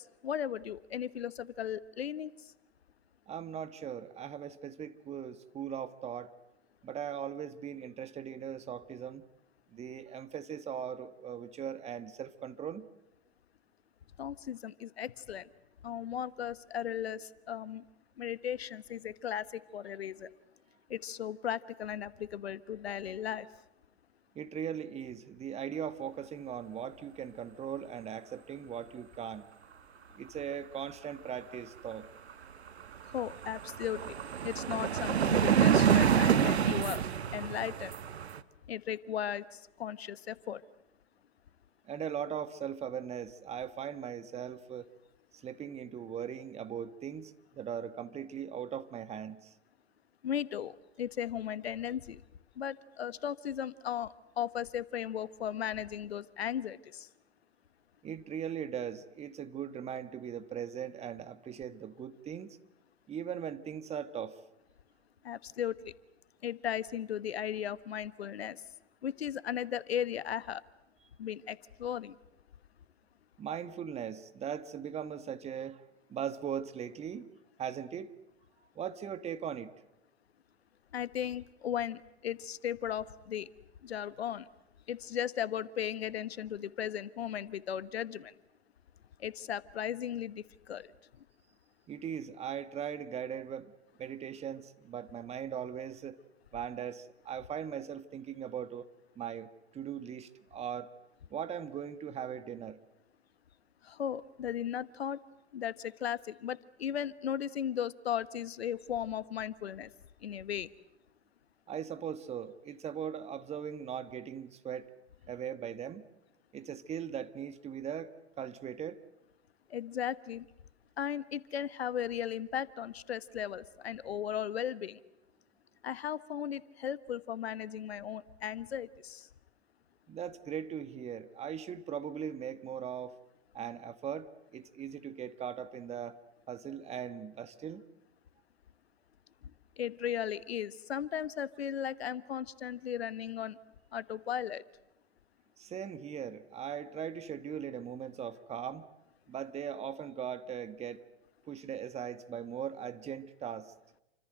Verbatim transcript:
What about you? Any philosophical leanings? I'm not sure. I have a specific uh, school of thought, but I always been interested in uh, Stoicism, the emphasis on uh, virtue and self-control. Stoicism is excellent. Uh, Marcus Aurelius' um, Meditations is a classic for a reason. It's so practical and applicable to daily life. It really is. The idea of focusing on what you can control and accepting what you can't. It's a constant practice, though. Oh, absolutely. It's not something you just read and you are enlightened. It requires conscious effort. And a lot of self-awareness. I find myself uh, slipping into worrying about things that are completely out of my hands. Me too. It's a human tendency. But uh, Stoicism uh, offers a framework for managing those anxieties. It really does. It's a good reminder to be the present and appreciate the good things even when things are tough. Absolutely. It ties into the idea of mindfulness, which is another area I have been exploring. Mindfulness, that's become such a buzzword lately, hasn't it? What's your take on it? I think when it's stripped of the jargon, it's just about paying attention to the present moment without judgment. It's surprisingly difficult. It is. I tried guided web- meditations, but my mind always wanders. I find myself thinking about my to do list or what I'm going to have at dinner. Oh, the inner thought? That's a classic. But even noticing those thoughts is a form of mindfulness, in a way. I suppose so. It's about observing, not getting swept away by them. It's a skill that needs to be the cultivated. Exactly. And it can have a real impact on stress levels and overall well being. I have found it helpful for managing my own anxieties. That's great to hear. I should probably make more of an effort. It's easy to get caught up in the hustle and bustle. It really is. Sometimes I feel like I'm constantly running on autopilot. Same here. I try to schedule in a moments of calm, but they often got uh, get pushed aside by more urgent tasks.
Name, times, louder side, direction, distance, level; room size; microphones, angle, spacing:
voice 1, 0.0-2.5 14.2-15.5 15.8-17.8 18.2-20.3 20.9-23.5 33.1-34.1 34.4-37.0 37.3-37.9 38.7-40.6 50.2-52.2 52.6-57.1 65.2-65.9 66.4-68.6 69.0-70.6 71.2-72.2 80.9-83.5 83.8-84.5 84.9-88.3 89.2-90.9 103.8-105.2 105.5-109.9 110.2-110.7 119.7-120.5 121.0-125.0 125.8-129.3 139.8-143.6 143.9-144.6, left 9 dB, 65° left, 1.3 m, -36 dB
voice 2, 3.3-6.3 6.8-9.2 9.7-12.9 24.3-29.5 30.2-32.1 41.8-44.9 45.3-49.5 58.0-62.6 63.1-64.4 73.4-75.8 76.1-77.3 77.6-78.1 78.7-79.7 91.9-93.7 94.0-96.2 96.5-98.9 99.1-100.9 101.3-102.8 111.7-114.9 115.3-116.0 116.5-119.0 130.1-133.1 133.5-136.2 136.5-137.8 145.6-148.9 149.3-151.0 151.5-153.7, right 8 dB, 20° right, 1.5 m, -39 dB
sound 1, 32.3-32.4 32.7-38.4, right 8 dB, 70° right, 1.4 m, -27 dB
29.0 x 26.0 x 7.8 m
figure-of-eight pair, 110°, 33 cm